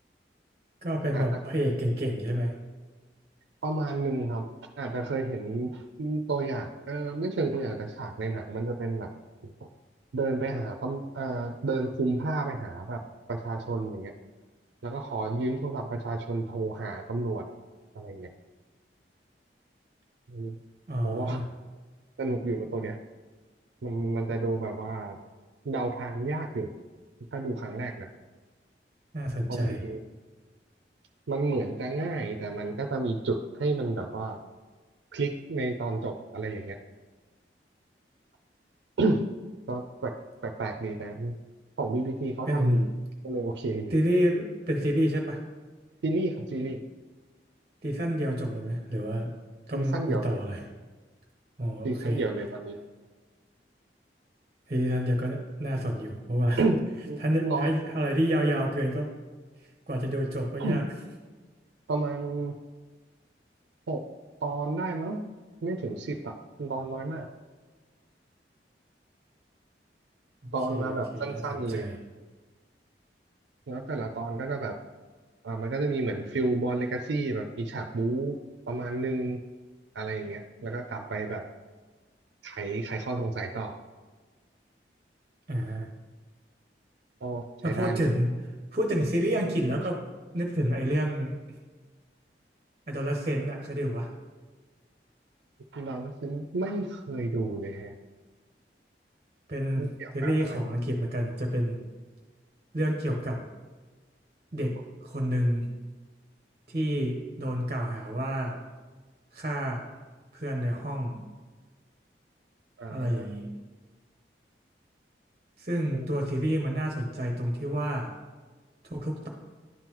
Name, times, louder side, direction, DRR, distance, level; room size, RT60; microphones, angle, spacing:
voice 1, 0.8-2.5 20.9-21.4 29.1-29.8 42.5-42.9 43.9-45.4 47.8-49.3 49.7-50.6 51.6-52.3 54.7-56.6 57.2-59.1 59.9-60.8 70.4-71.4 71.7-72.0 85.5-85.9 87.6-88.3 88.7-90.0 90.3-91.4 92.9-94.1 99.5-99.9 100.1-101.8 102.7-103.4 104.5-105.7 106.7-108.6 109.3-109.9 110.3-111.3 112.8-113.5 115.6-118.1 118.9-119.3, equal, 35° right, 1 dB, 0.7 m, -28 dB
voice 2, 3.6-4.5 4.8-9.1 9.4-9.7 10.1-13.0 13.3-14.1 14.8-17.4 17.9-18.3 20.3-20.6 21.0-21.4 22.2-23.0 23.8-25.2 25.6-26.7 27.3-28.1 29.5-30.0 31.3-34.4 35.1-36.8 39.0-39.2 39.7-40.1 40.4-41.4 41.8-42.9 43.2-43.9 46.0-46.8 49.7-50.4 51.8-52.8 56.6-57.6 60.6-60.8 61.9-62.6 63.9-64.0 64.4-65.2 65.6-67.3 70.5-71.9 73.7-74.7 75.4-78.4 78.7-79.4 79.9-81.4 82.4-83.8 87.2-88.0 95.7-97.9 99.8-100.6 112.8-113.3 115.9-116.1, right 2 dB, 90° right, 4 dB, 0.5 m, -31 dB
10.5 x 3.8 x 3.0 m, 1.3 s
head